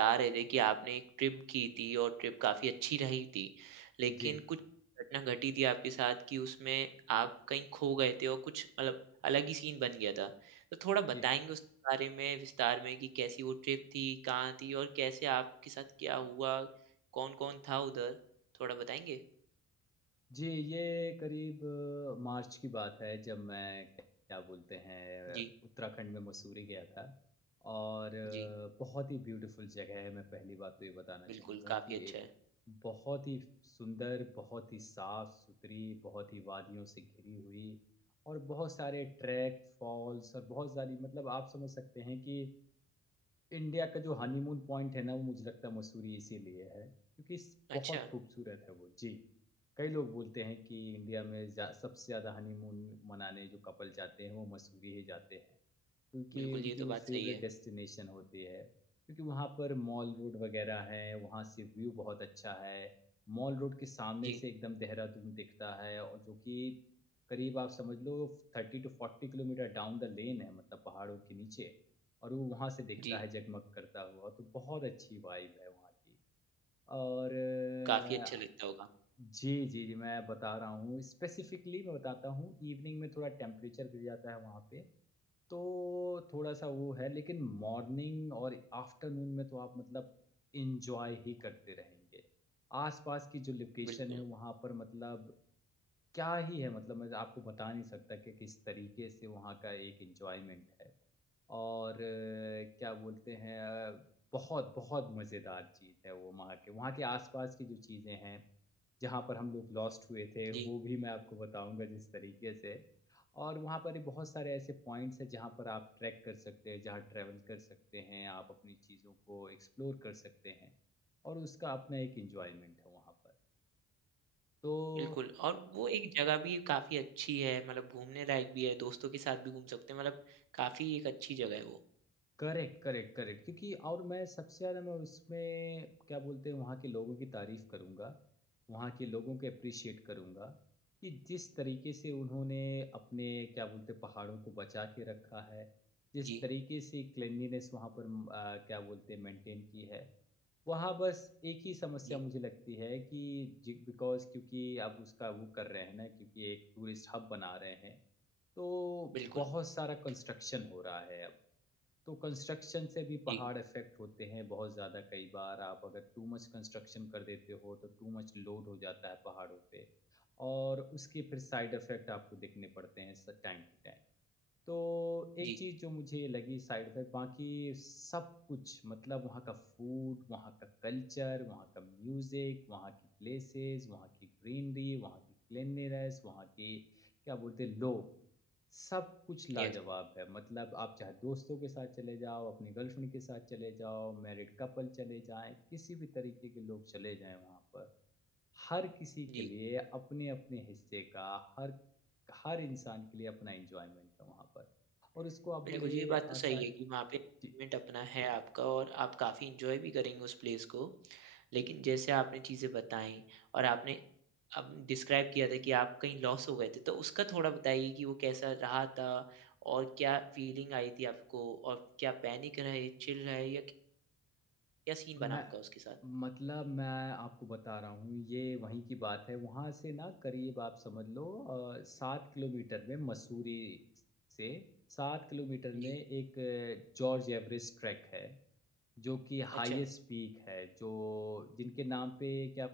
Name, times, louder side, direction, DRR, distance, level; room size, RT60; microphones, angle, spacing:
voice 1, 0.0-4.6 5.1-9.0 9.2-16.7 17.1-18.2 18.6-19.2 25.3-25.5 28.2-28.5 31.3-32.3 47.7-48.1 56.3-57.4 64.2-64.4 73.0-73.2 77.9-78.9 93.8-94.2 110.5-110.7 125.0-131.8 146.2-146.4 152.1-152.2 159.1-159.4 163.3-163.4 175.4-175.6 189.5-189.7 199.3-199.5 205.6-207.2 207.5-214.0 214.5-223.6 224.9-226.0 235.7-236.0 239.6-239.8, right 9 dB, 85° right, 12 dB, 0.7 m, -37 dB
voice 2, 20.3-23.9 24.3-25.4 25.8-27.1 27.6-32.2 32.7-37.8 38.3-42.5 43.5-46.9 47.3-49.2 49.8-55.4 56.1-58.7 59.1-62.9 63.3-66.8 67.3-71.7 72.2-75.9 76.9-78.3 79.2-84.9 85.5-90.1 90.5-92.2 92.7-95.3 96.1-100.9 101.5-104.0 104.3-108.4 109.0-112.8 113.1-117.7 117.9-120.7 121.2-123.0 124.6-125.2 132.4-138.1 138.7-140.5 141.0-145.7 146.1-150.1 150.7-158.0 158.6-161.3 162.1-169.9 170.4-173.9 174.7-180.5 180.8-182.9 183.2-184.1 184.4-185.2 185.5-188.1 188.7-197.9 198.5-201.8 202.3-204.7 205.2-206.6 225.2-225.5 226.0-233.8 234.4-234.6 234.9-238.4 239.0-242.7, left 1 dB, 10° left, 10 dB, 0.4 m, -43 dB
7.9 x 6.4 x 3.9 m, 0.63 s
cardioid pair, 145°, 31 cm